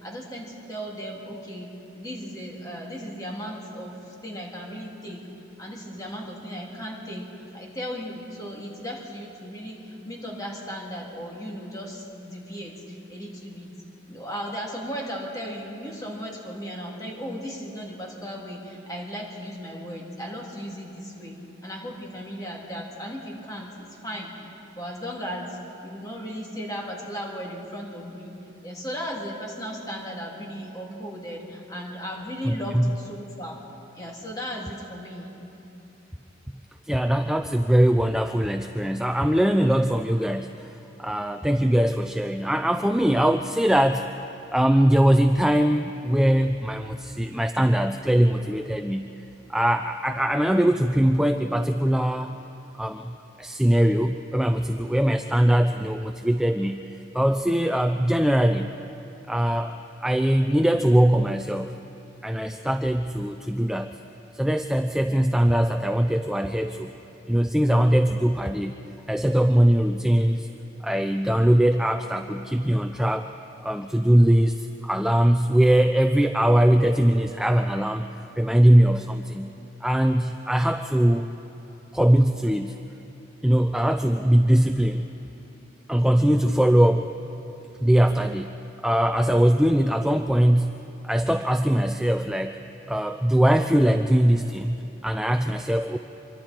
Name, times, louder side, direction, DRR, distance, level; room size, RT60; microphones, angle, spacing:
voice 1, 0.0-1.7 1.9-5.2 5.6-7.3 7.5-13.7 14.1-28.4 28.6-33.6 33.9-35.3, equal, 20° left, -2 dB, 3.1 m, -36 dB
voice 2, 32.5-32.9 36.5-36.6 36.9-40.7 41.0-44.1 44.5-49.1 49.5-52.4 52.8-53.1 53.4-56.8 57.1-58.7 59.3-61.8 62.2-64.0 64.3-66.9 67.3-68.7 69.1-70.5 70.8-73.3 73.6-79.5 79.8-81.3 81.9-82.8 83.4-85.0 85.9-87.1 87.8-90.8 91.0-92.6 92.9-96.0, right 1 dB, 5° right, 6 dB, 0.4 m, -21 dB
26.5 x 24.0 x 4.4 m, 3.0 s
head